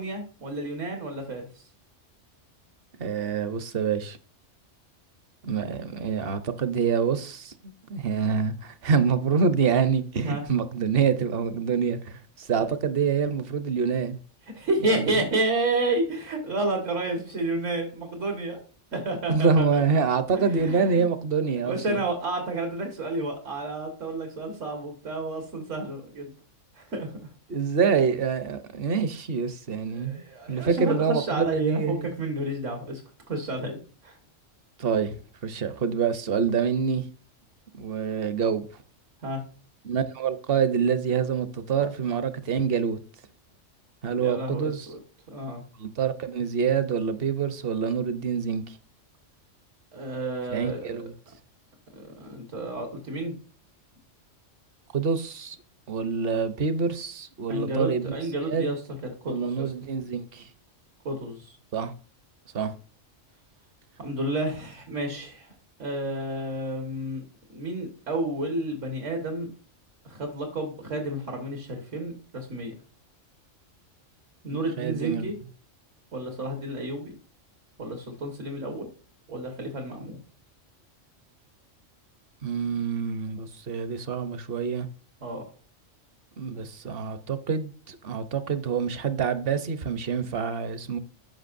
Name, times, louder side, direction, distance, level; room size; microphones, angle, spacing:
voice 1, 0.0-1.6 10.2-10.4 12.6-12.7 14.5-18.6 18.9-19.8 20.4-21.1 21.6-26.3 26.7-27.1 29.9-33.0 33.3-34.2 39.2-39.4 44.2-45.0 45.3-45.6 49.9-51.0 51.9-53.4 57.5-59.7 61.0-61.6 64.0-65.5 65.8-67.2 67.5-69.5 70.0-72.7 74.4-75.3 76.1-77.2 77.8-78.9 79.3-80.2 85.2-85.4, right 2 dB, 75° right, 2.0 m, -30 dB
voice 2, 3.0-4.2 5.4-14.2 14.9-15.1 19.3-22.0 27.5-30.2 30.5-32.1 34.8-35.2 35.4-37.0 37.8-38.6 39.8-43.0 44.0-44.9 45.8-48.6 50.5-51.1 54.9-55.6 55.9-58.1 58.5-58.7 59.3-60.5 61.7-61.9 62.5-62.7 74.8-75.3 82.4-84.9 86.4-91.0, right 6 dB, 55° right, 1.0 m, -26 dB
14.5 x 5.9 x 2.6 m
omnidirectional pair, 1.3 m